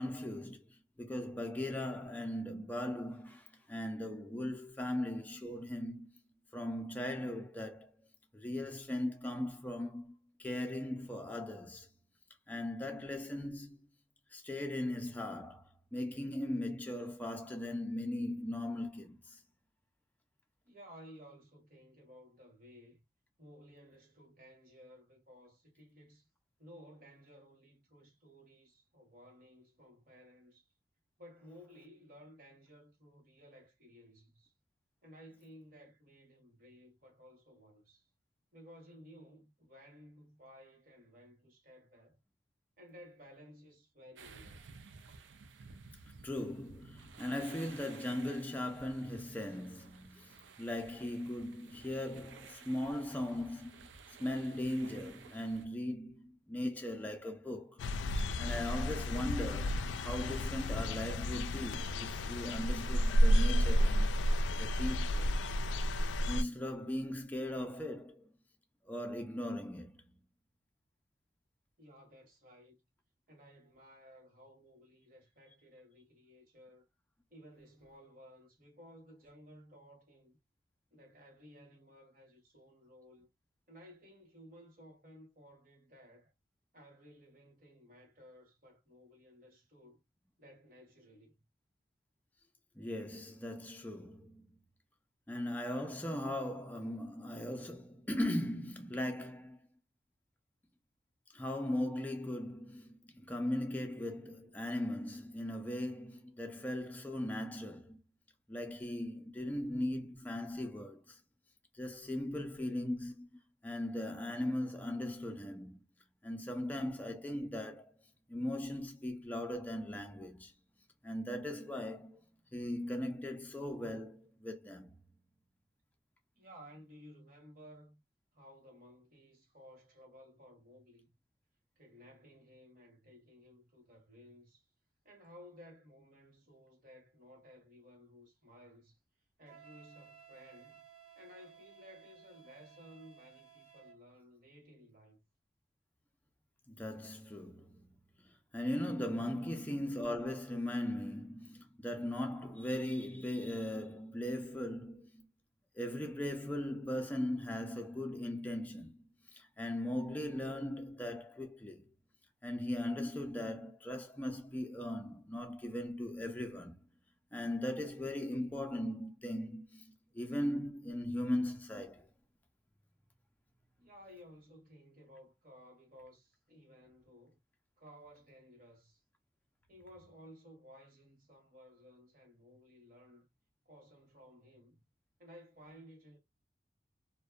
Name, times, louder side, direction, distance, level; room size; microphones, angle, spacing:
voice 1, 0.0-6.2 6.5-7.9 8.3-11.9 12.5-13.9 14.3-19.4 46.2-53.9 54.2-57.8 58.4-64.2 64.6-65.4 66.3-68.3 68.8-70.0 92.8-94.6 95.3-99.6 101.3-108.0 108.5-111.2 111.7-113.3 113.6-115.8 116.2-117.9 118.3-120.5 121.0-122.2 122.5-125.0 146.7-155.3 155.7-159.0 159.3-161.9 162.4-166.8 167.3-172.1, left 1 dB, 10° left, 0.4 m, -39 dB
voice 2, 20.6-23.0 23.4-26.3 26.6-30.7 31.2-34.5 35.0-38.1 38.5-42.2 42.8-44.6 71.8-72.8 73.3-76.8 77.3-80.4 80.9-83.3 83.7-86.3 86.7-90.0 90.4-91.3 126.4-128.0 128.3-131.1 131.8-134.7 135.0-139.0 139.4-140.8 141.2-145.2 149.4-149.6 173.8-177.4 177.8-179.0 179.7-183.3 183.6-184.8 185.2-186.2, equal, 50° right, 1.0 m, -57 dB
sound 1, 44.2-55.7, right 5 dB, 90° right, 0.4 m, -55 dB
Birds light thunder, 57.8-66.4, equal, 80° left, 0.3 m, -31 dB
Wind instrument woodwind instrument, 139.5-144.0, right 8 dB, 35° right, 0.6 m, -58 dB
2.6 x 2.1 x 2.3 m
head